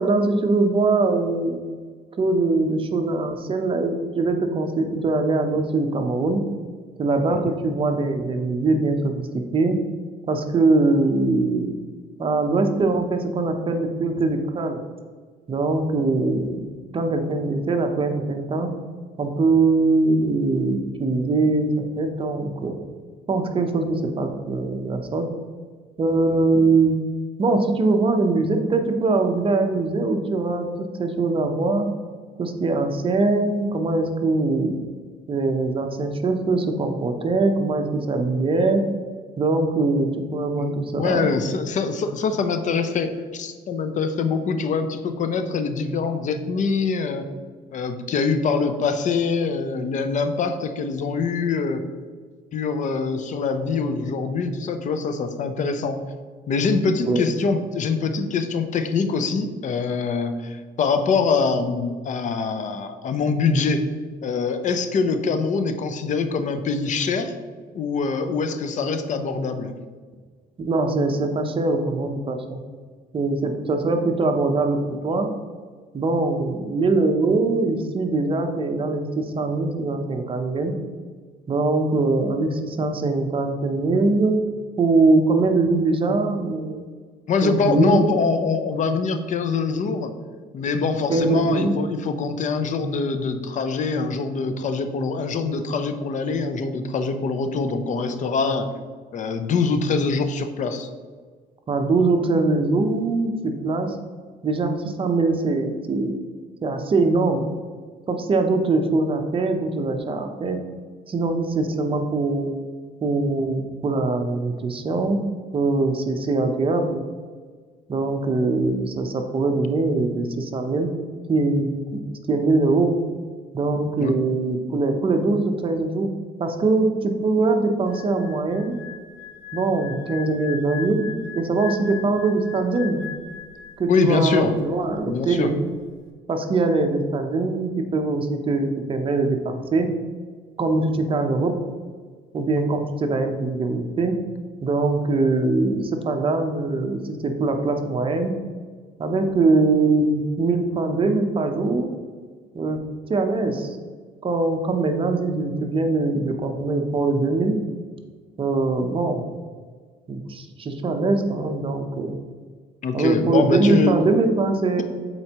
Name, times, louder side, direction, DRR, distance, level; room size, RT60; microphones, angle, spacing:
voice 1, 0.0-1.6 2.2-6.4 7.0-9.8 10.3-11.7 12.2-14.8 15.5-16.6 16.9-18.7 19.2-22.8 23.3-25.3 26.0-26.9 27.4-31.9 32.4-34.8 35.3-38.8 39.4-41.3 57.1-57.3 70.6-72.6 73.1-75.3 75.9-80.7 81.5-84.4 84.8-86.8 87.4-88.1 91.1-91.8 101.7-103.9 104.4-106.1 106.6-107.5 108.1-110.6 111.1-112.5 113.0-115.2 115.5-117.0 117.9-120.9 121.3-122.0 122.3-122.9 123.5-126.1 126.4-128.8 129.5-131.0 131.3-133.0 133.8-135.6 136.3-139.9 140.6-141.5 142.3-144.1 144.6-148.3 149.0-151.9 152.5-152.8 153.1-153.7 154.2-157.6 158.4-159.2 160.1-162.2 162.9-164.8, right 3 dB, 30° right, 5 dB, 0.8 m, -22 dB
voice 2, 40.6-47.3 47.7-51.8 52.5-56.0 56.5-63.8 64.2-67.3 67.7-69.7 87.3-90.1 90.5-98.7 99.1-100.9 124.0-124.1 133.9-134.5 135.0-135.5 162.8-163.9, left 4 dB, 45° left, 8 dB, 0.6 m, -24 dB
sound 1, 127.9-134.2 134.5-134.8, left 8 dB, 85° left, 0.9 m, -38 dB
7.8 x 4.4 x 2.9 m, 1.5 s
cardioid pair, 110°, 17 cm